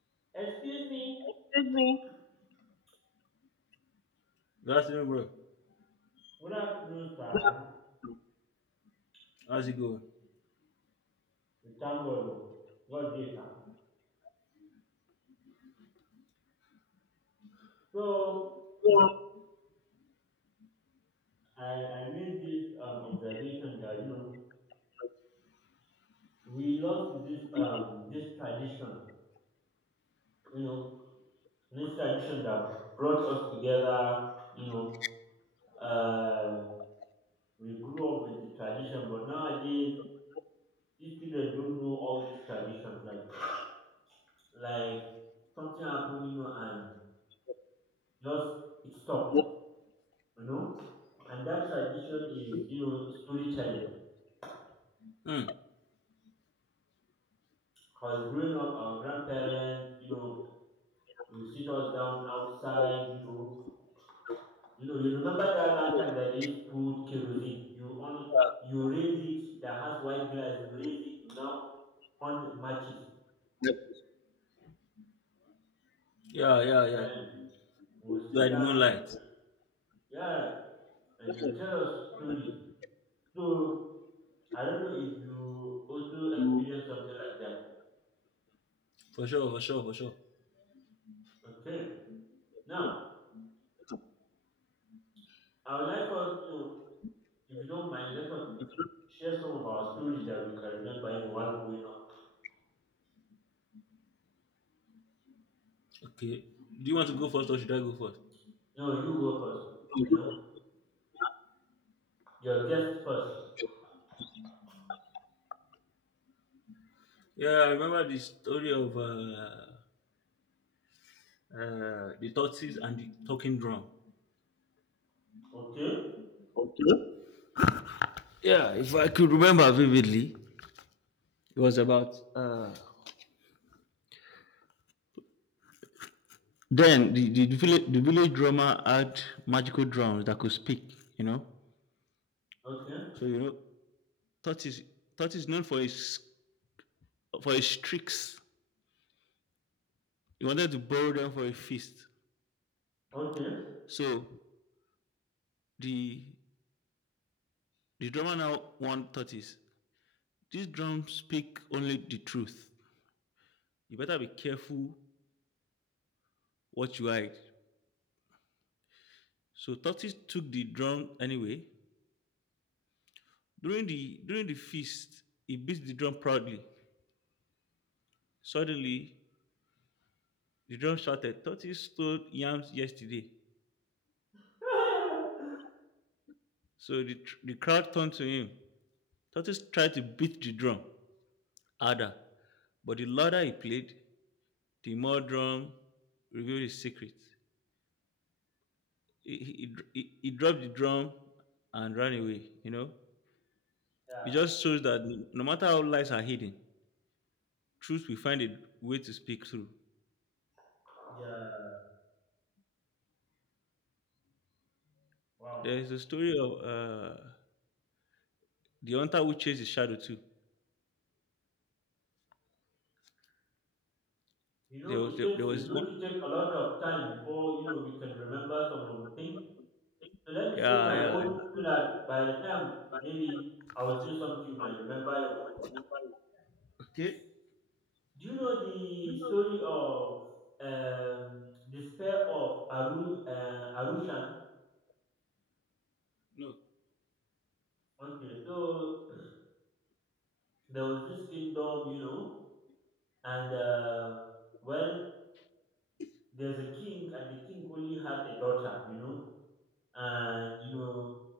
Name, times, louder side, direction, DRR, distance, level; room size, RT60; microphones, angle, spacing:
voice 1, 0.3-1.1 6.4-7.5 11.8-12.3 12.9-13.5 17.9-18.3 21.5-24.3 26.5-28.9 30.5-30.8 31.7-34.2 34.5-34.9 35.8-36.7 37.6-39.9 41.0-43.6 44.5-45.0 45.6-46.9 48.2-48.5 49.1-49.2 50.4-50.6 51.2-53.8 57.9-60.3 61.3-63.5 64.0-64.1 64.3-64.4 64.8-68.3 68.6-69.3 69.6-71.5 72.2-72.9 76.9-77.2 78.0-78.2 78.5-79.0 80.1-80.5 81.2-81.9 82.2-82.5 83.3-83.7 84.5-87.5 91.4-91.9 92.7-92.9 95.6-96.7 97.5-98.4 99.1-102.2 108.7-109.6 110.0-110.2 112.4-113.4 125.5-125.9 142.6-143.0 153.1-153.5 184.3-185.6 204.1-204.3 211.0-211.7 215.4-215.6 224.7-229.3 230.3-232.7 233.0-233.4 233.7-235.5 238.2-240.1 240.6-244.3 248.0-249.3 250.7-252.2 253.2-254.2 254.6-255.0 256.3-259.2 259.9-261.1, equal, ahead, -7 dB, 3.8 m, -35 dB
voice 2, 1.2-2.0 4.7-5.3 7.3-7.5 8.0-8.2 9.5-10.0 17.4-17.5 18.8-19.1 25.0-25.1 27.5-27.8 49.3-49.4 52.5-52.6 55.0-55.5 59.4-59.5 62.8-62.9 64.3-64.4 65.9-66.0 68.3-68.5 68.8-68.9 73.6-73.8 76.3-77.5 78.1-79.2 81.3-81.5 82.3-82.4 86.4-86.7 89.2-90.1 91.1-91.2 92.1-92.2 92.8-92.9 93.3-93.5 93.9-94.0 97.5-97.6 98.5-98.9 100.2-100.3 106.2-106.4 106.7-108.1 109.9-110.4 111.1-111.3 113.6-113.7 114.2-115.0 117.4-119.7 121.5-123.8 125.3-125.6 126.6-127.0 127.6-128.1 128.4-130.3 131.6-132.1 132.3-132.9 134.2-134.4 136.0-136.1 136.7-140.8 141.2-141.4 143.2-143.5 144.4-144.8 145.2-146.2 147.3-148.4 150.4-151.9 153.9-154.3 155.8-156.3 158.0-159.5 160.5-161.4 161.7-162.5 163.9-164.9 166.8-167.3 169.6-171.6 173.6-175.0 175.5-176.6 178.4-179.1 180.7-183.2 186.8-188.5 189.4-190.8 191.8-192.1 192.8-193.8 194.8-195.7 196.3-197.1 199.3-201.1 201.7-202.9 204.2-206.5 207.8-208.6 208.8-209.7 215.6-217.2 218.8-220.2 224.9-225.8 230.6-231.7 232.5-232.6 232.9-233.4 234.6-234.7 235.6-236.2 237.0-237.2 239.0-239.3 246.4-246.5 256.0-256.1, left 5 dB, 75° left, 19 dB, 0.4 m, -30 dB
16.0 x 10.0 x 4.2 m, 0.99 s
head